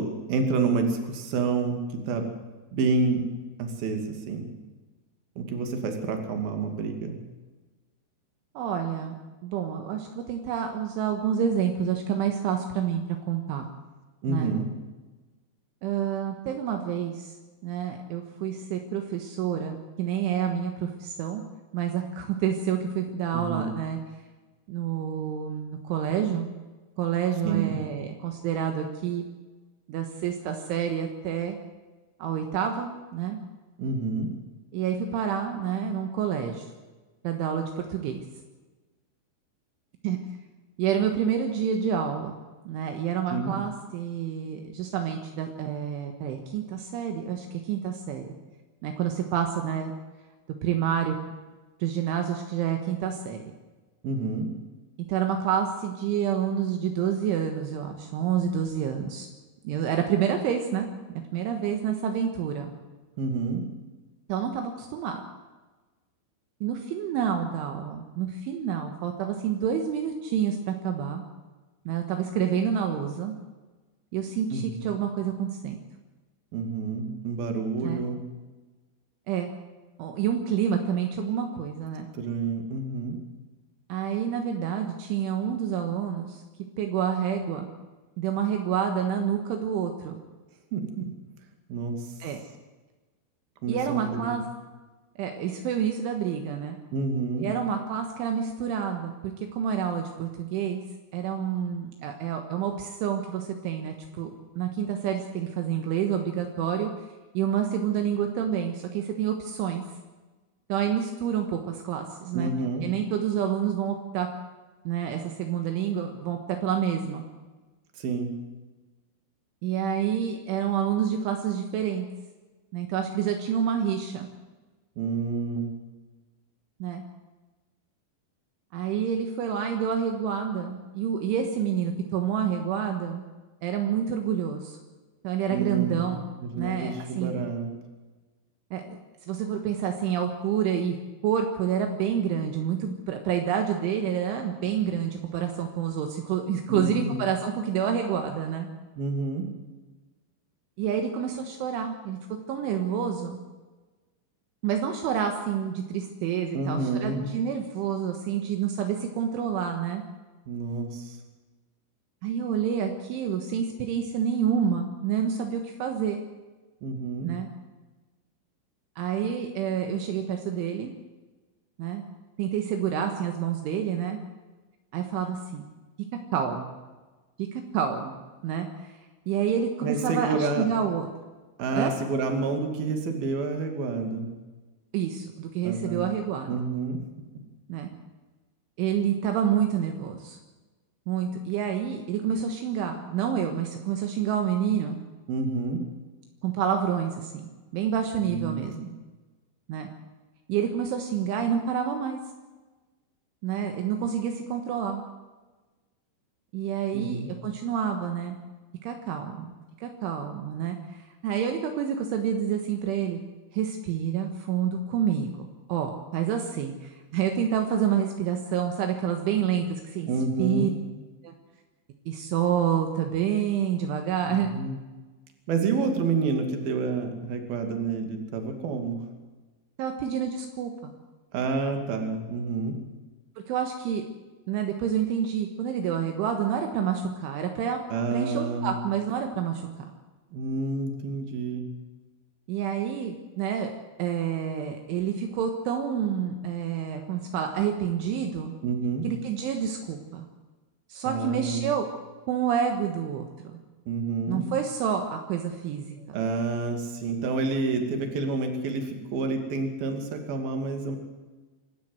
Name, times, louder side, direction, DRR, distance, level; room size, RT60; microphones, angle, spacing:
voice 1, 0.0-1.8 2.1-2.3 2.7-3.2 3.6-4.5 5.4-7.2 14.2-14.7 23.3-23.7 27.4-27.8 33.8-34.3 43.3-43.5 54.0-54.5 63.2-63.6 74.5-74.9 76.5-78.2 82.1-83.2 90.7-91.1 91.7-92.0 93.6-94.3 96.9-97.5 112.3-112.9 118.0-118.3 125.0-125.7 135.5-136.1 136.4-137.7 146.7-147.2 149.0-149.5 156.5-157.3 160.5-161.2 166.8-167.3 179.8-180.6 181.6-184.3 185.6-186.1 186.5-187.0 195.3-195.8 198.2-198.7 206.9-207.3 220.1-220.8 224.3-224.8 225.5-229.0 231.3-232.8 237.9-238.8 240.3-241.7 248.6-249.1 251.1-251.7 253.9-254.4 256.1-261.0, right 4 dB, 55° right, 5 dB, 4.0 m, -28 dB
voice 2, 8.6-9.2 9.4-13.0 13.3-13.7 14.3-14.5 15.8-17.3 17.6-21.4 21.7-24.0 24.7-26.5 27.0-29.3 29.9-31.6 32.2-33.4 34.7-36.7 37.2-38.2 40.0-40.2 40.8-42.4 42.7-48.3 48.8-49.9 50.6-51.2 51.8-53.4 55.1-59.3 59.7-62.7 64.3-65.2 66.6-71.2 71.9-73.4 74.1-75.8 77.8-78.0 79.3-79.5 80.0-82.1 83.9-86.4 86.8-87.7 88.2-90.2 92.2-92.4 93.7-94.4 95.2-96.8 97.4-100.8 101.1-106.9 107.4-109.8 110.7-112.5 112.8-114.3 114.9-117.3 119.6-122.1 122.7-124.3 126.8-127.0 128.7-133.2 133.6-134.8 135.2-136.3 136.6-137.4 138.7-139.0 139.3-141.0 141.2-148.7 150.8-152.2 152.5-153.4 154.6-160.0 162.2-166.2 167.2-167.5 169.0-170.9 171.8-172.0 172.4-174.2 174.9-175.7 176.3-176.7 177.7-179.0 179.3-181.1 181.8-181.9 184.9-186.6 187.7-187.9 188.8-190.4 191.1-195.0 196.4-198.9 199.7-199.9 200.5-202.2 203.4-205.0 206.5-208.4 208.8-209.6 209.8-211.0 211.2-213.2 213.5-220.7 222.1-224.5 229.8-230.9 233.5-234.0 234.5-237.8 238.1-239.6 242.5-243.7 244.0-248.6 249.0-250.3 250.9-251.9 252.3-253.6 254.3-256.0, right 8 dB, 75° right, 4 dB, 3.8 m, -28 dB
26.0 x 13.5 x 7.8 m, 1.2 s
omnidirectional pair, 5.7 m